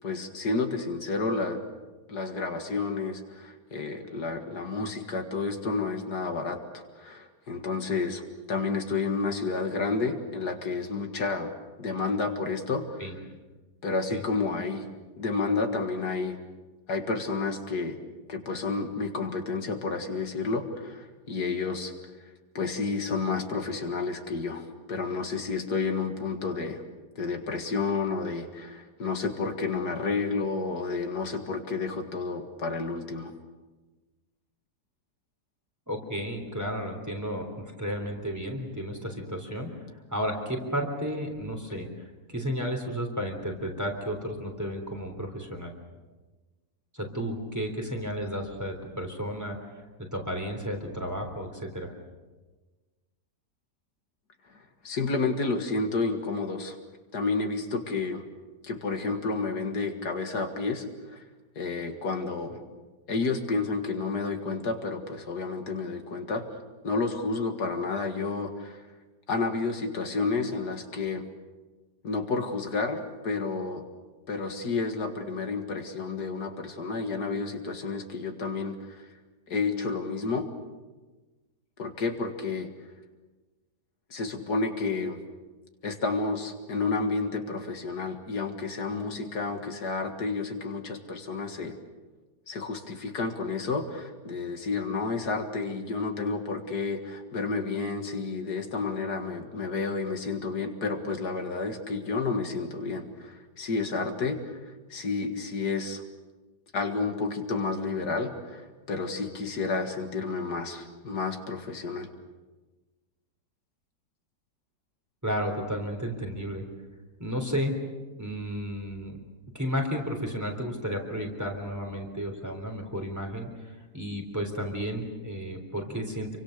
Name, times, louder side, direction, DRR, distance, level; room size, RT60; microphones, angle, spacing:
voice 1, 0.0-1.6 2.1-8.2 8.5-11.5 11.8-13.2 13.8-14.9 15.2-16.4 16.9-18.0 18.3-21.9 22.5-26.8 27.2-33.3 54.5-56.8 57.1-58.2 58.6-61.2 61.6-62.6 63.1-66.5 66.8-68.9 69.3-71.3 72.0-73.8 74.3-79.1 79.5-80.5 81.8-82.7 84.1-85.2 85.8-91.8 92.5-106.0 106.7-112.1, left 4 dB, 75° left, 5 dB, 2.4 m, -30 dB
voice 2, 35.9-37.5 37.8-39.7 40.1-41.9 42.3-45.7 46.9-49.6 50.0-51.9 115.2-116.7 117.2-117.8 118.2-119.2 119.5-126.4, equal, 10° right, 2 dB, 3.6 m, -32 dB
28.5 x 24.0 x 6.7 m, 1.2 s
omnidirectional pair, 1.7 m